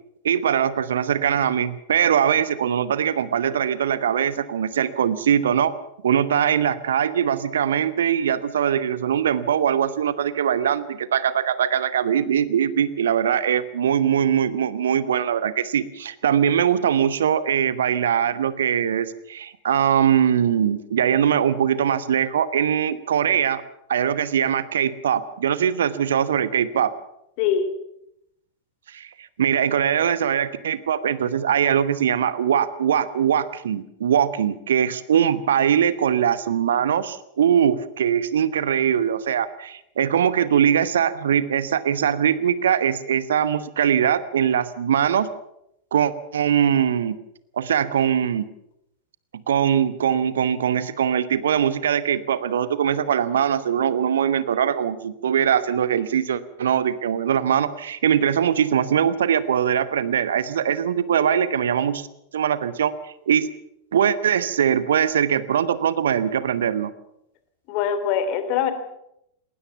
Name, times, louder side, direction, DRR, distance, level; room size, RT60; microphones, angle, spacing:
voice 1, 0.2-5.7 6.0-23.6 23.9-26.9 28.9-29.1 29.4-45.3 45.9-47.2 47.6-48.5 49.5-62.1 62.3-63.5 63.9-66.9, right 9 dB, 65° right, 15 dB, 1.1 m, -21 dB
voice 2, 27.4-27.7 67.7-68.7, left 8 dB, 45° left, 10 dB, 3.0 m, -22 dB
19.5 x 19.0 x 7.0 m, 0.79 s
figure-of-eight pair, 90°, 0 cm